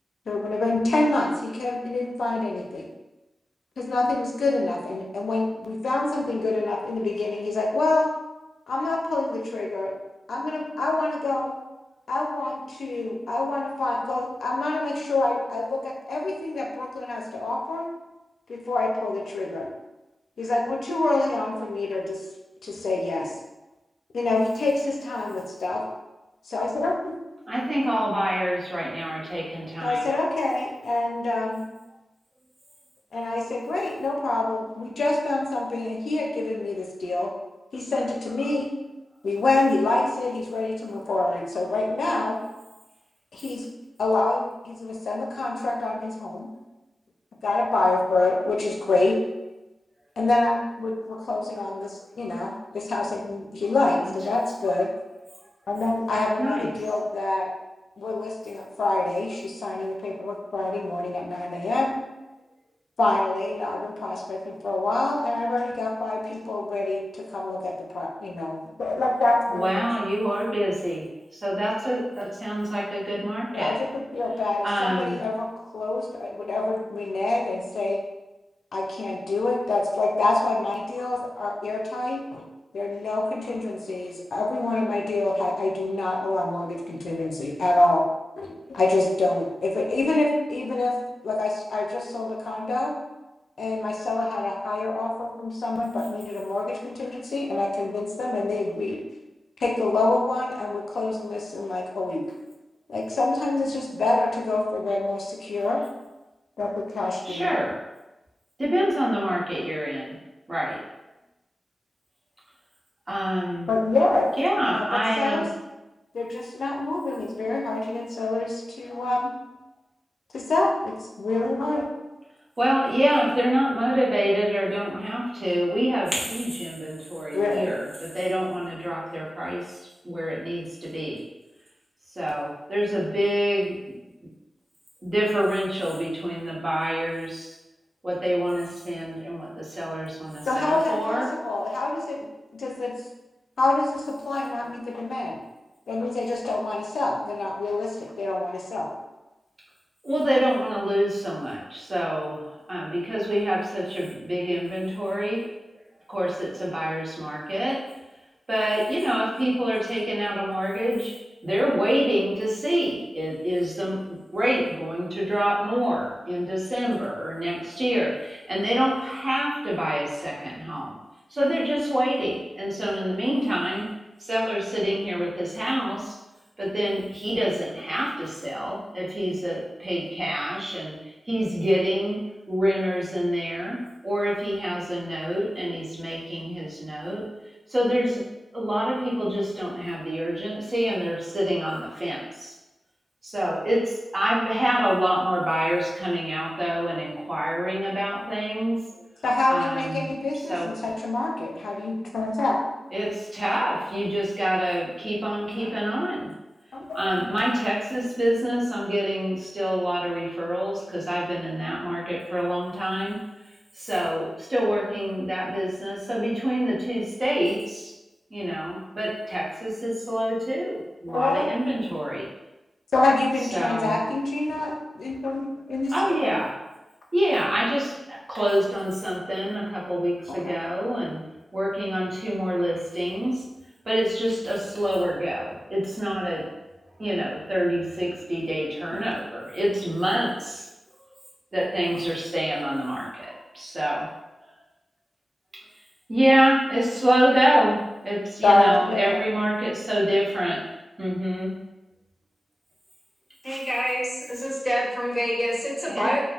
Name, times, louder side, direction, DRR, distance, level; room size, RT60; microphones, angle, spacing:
voice 1, 0.3-2.9 3.8-8.1 8.7-9.9 10.3-11.5 12.1-17.9 18.5-19.7 20.4-22.2 22.6-23.3 24.1-25.8 26.4-27.2 29.8-31.6 33.1-37.3 37.7-38.7 39.2-42.4 43.3-43.6 44.0-46.5 47.4-49.2 50.2-54.9 55.7-57.5 58.0-62.0 63.0-69.9 73.5-78.0 78.7-82.4 82.7-88.0 88.4-90.9 91.2-92.9 93.6-99.0 99.6-102.2 102.9-105.8 106.6-107.5 113.7-114.3 114.6-115.5 116.1-119.3 120.3-121.9 127.3-127.7 140.5-142.9 143.6-145.4 145.9-148.9 170.6-170.7 199.2-202.6 205.5-205.8 206.7-206.9 221.1-221.5 222.9-226.3 230.3-230.6 248.4-249.2, left 2 dB, 85° left, -1 dB, 0.4 m, -26 dB
voice 2, 27.5-30.1 54.0-54.1 56.4-56.7 69.5-71.1 71.3-73.8 74.6-75.2 107.2-107.7 108.6-110.1 110.5-110.8 113.1-113.7 114.4-115.5 122.6-131.2 132.2-133.8 135.0-137.5 138.0-141.3 150.0-155.5 156.1-157.8 158.5-161.1 161.4-171.0 171.3-176.1 176.6-187.3 187.7-188.3 188.5-192.5 193.2-198.8 199.5-200.1 200.5-200.7 202.9-206.3 206.9-213.3 213.7-217.9 218.3-222.3 223.5-224.0 225.9-226.5 227.1-231.2 231.5-233.4 233.8-236.5 237.0-240.7 241.5-244.1 244.4-244.5 246.1-250.6 251.0-251.6 255.9-256.1, equal, 50° right, -6 dB, 0.9 m, -26 dB
voice 3, 253.4-256.2, equal, 5° left, -5 dB, 1.2 m, -27 dB
3.3 x 2.2 x 2.3 m, 1.0 s
cardioid pair, 45°, 0 cm